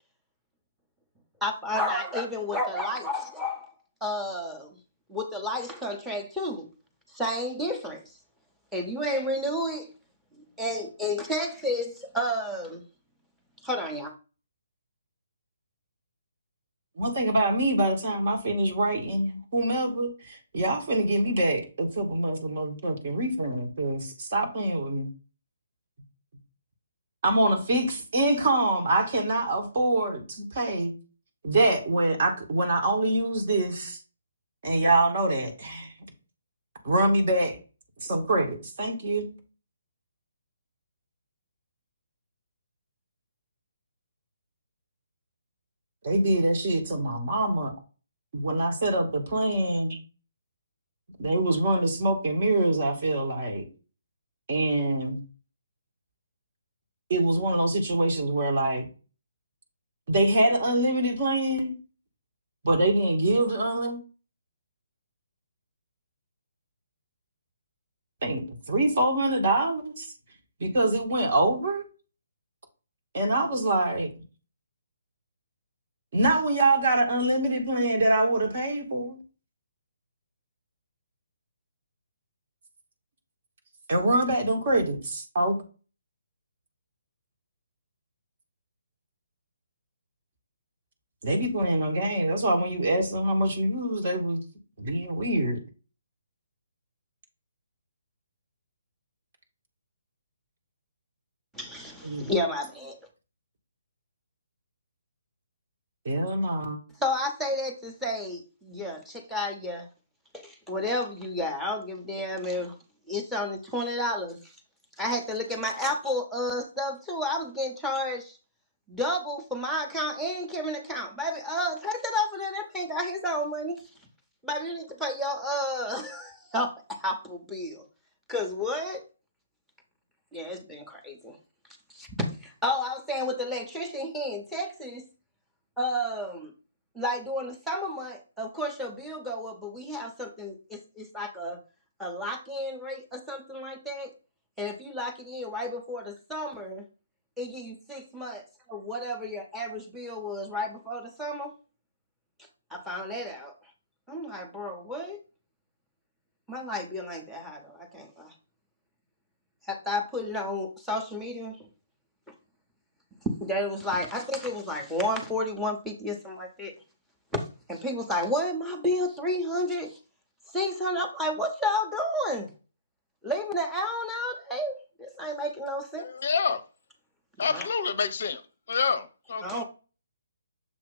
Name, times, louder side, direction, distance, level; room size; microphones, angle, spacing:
voice 1, 1.4-3.7 4.0-4.8 5.1-6.7 7.1-8.0 8.7-9.9 10.3-12.8 13.6-14.1 101.5-102.9 107.0-109.9 110.3-112.8 113.1-114.5 115.0-118.4 118.9-123.8 124.4-126.7 127.0-127.8 128.3-129.0 130.3-131.4 131.9-135.0 135.8-136.5 136.9-141.6 142.0-144.1 144.6-146.8 147.4-148.4 148.7-151.5 152.7-153.5 154.1-155.2 156.5-158.3 159.7-161.6 163.4-166.7 167.7-170.0 170.5-172.5 173.2-176.1 177.5-177.7 179.4-179.6, left 1 dB, ahead, 1.1 m, -31 dB
voice 2, 17.0-25.1 27.2-30.9 31.4-34.0 34.6-35.9 36.8-37.6 38.0-39.4 46.0-47.7 48.3-50.0 51.2-53.6 54.5-55.2 57.1-58.9 60.1-61.8 62.6-64.0 68.2-70.1 70.6-71.8 73.1-74.1 76.1-79.2 83.9-85.6 91.2-94.4 94.8-95.6 102.0-102.3 106.1-106.8, right 1 dB, 45° right, 1.6 m, -25 dB
voice 3, 176.0-176.6 177.4-178.4 178.7-179.6, left 5 dB, 45° left, 0.6 m, -27 dB
7.1 x 2.8 x 5.4 m
figure-of-eight pair, 135°, 0 cm